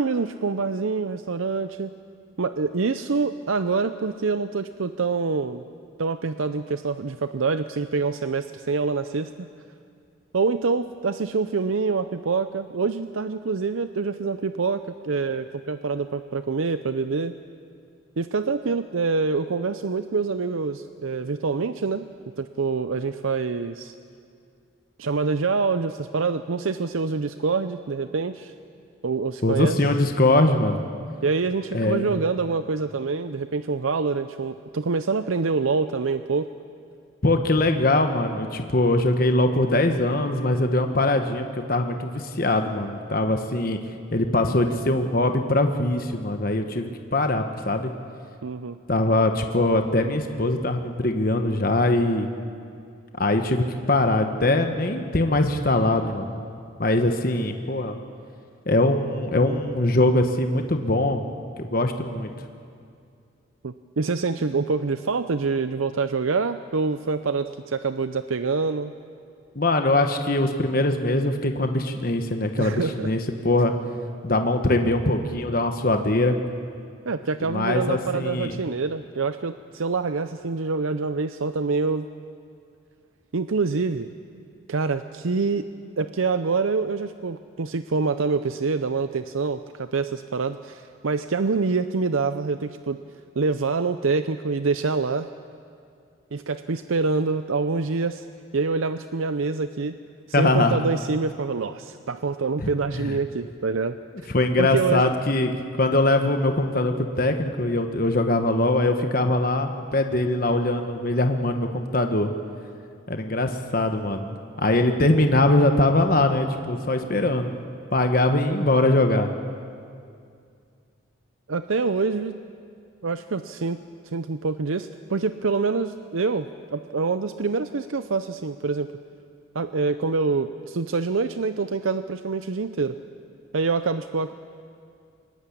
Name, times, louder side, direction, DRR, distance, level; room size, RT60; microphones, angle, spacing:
voice 1, 0.0-1.9 2.4-5.6 6.0-9.5 10.3-17.4 18.2-22.1 22.4-23.9 25.0-28.5 29.0-29.8 31.2-36.5 48.4-48.8 63.6-68.9 72.6-73.1 77.1-82.1 83.3-84.1 84.7-85.7 86.0-93.0 93.4-95.3 96.3-98.2 98.5-99.9 100.4-104.0 104.6-105.0 117.0-117.2 121.5-122.4 123.0-128.9 129.5-133.0 133.5-134.3, right 4 dB, 85° right, 10 dB, 0.6 m, -26 dB
voice 2, 29.4-30.8 31.7-32.1 37.2-43.8 44.1-47.9 48.9-52.3 53.2-56.3 56.8-58.0 58.7-61.2 61.6-62.3 69.5-73.7 74.2-76.4 77.5-78.6 100.3-100.8 102.6-103.2 104.3-112.3 113.1-117.6 117.9-119.3, left 2 dB, 45° left, 5 dB, 1.2 m, -22 dB
22.0 x 20.0 x 8.6 m, 2.3 s
head